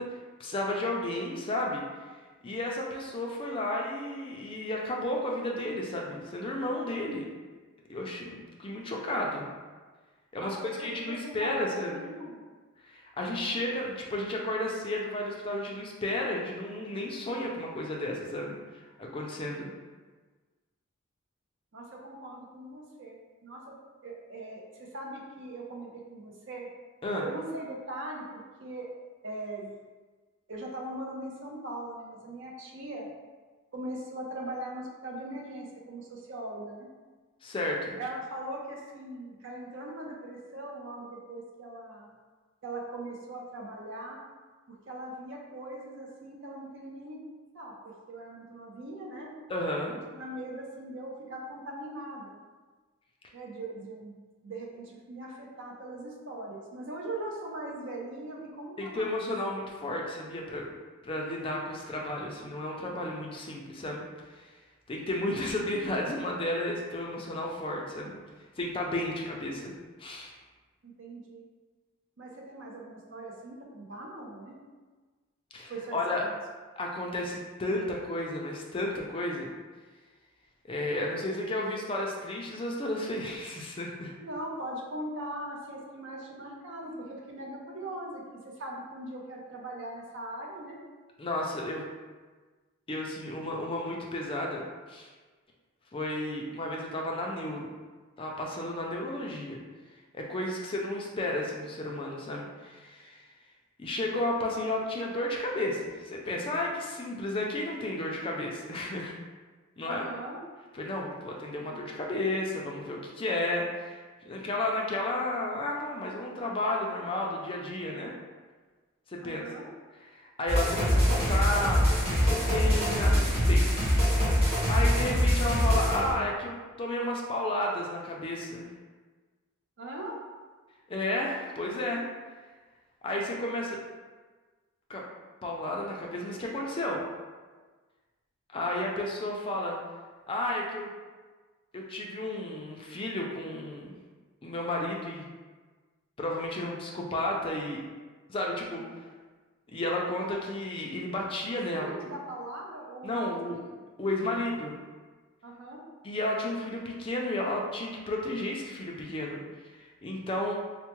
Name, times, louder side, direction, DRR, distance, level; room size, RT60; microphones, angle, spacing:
voice 1, 0.0-1.8 2.4-7.3 7.9-9.5 10.3-12.0 12.8-19.7 27.0-27.3 37.4-38.0 49.5-50.0 58.8-60.7 61.0-64.5 64.9-68.1 68.6-69.7 70.0-70.4 75.5-76.2 76.8-79.5 80.6-84.1 91.2-91.8 92.9-94.6 94.9-95.1 95.9-97.8 98.2-99.6 100.1-103.2 103.8-109.1 109.8-110.0 110.7-118.1 119.1-119.4 120.1-124.3 124.7-128.7 130.9-132.1 133.0-133.8 134.9-135.0 135.4-137.0 138.5-139.8 140.3-140.9 141.7-143.9 144.4-145.3 146.2-147.8 148.3-149.1 149.7-151.9 153.0-153.6 154.0-154.7 156.0-160.5, left 1 dB, 25° left, -1 dB, 0.4 m, -32 dB
voice 2, 10.4-12.4 21.7-23.8 24.0-26.7 27.2-28.9 29.2-29.7 30.5-33.1 33.7-36.9 38.0-42.1 42.6-44.2 44.9-47.2 47.5-49.3 50.1-52.3 53.3-54.1 54.4-59.1 70.8-71.4 72.2-74.6 75.7-76.4 84.2-90.8 109.8-110.4 119.2-119.6 129.8-130.2 151.7-153.7 155.4-155.8, right 1 dB, 60° right, -1 dB, 0.6 m, -40 dB
sound 1, 120.5-126.1, equal, 30° right, 1.0 m, -24 dB
4.4 x 2.1 x 3.0 m, 1.4 s
head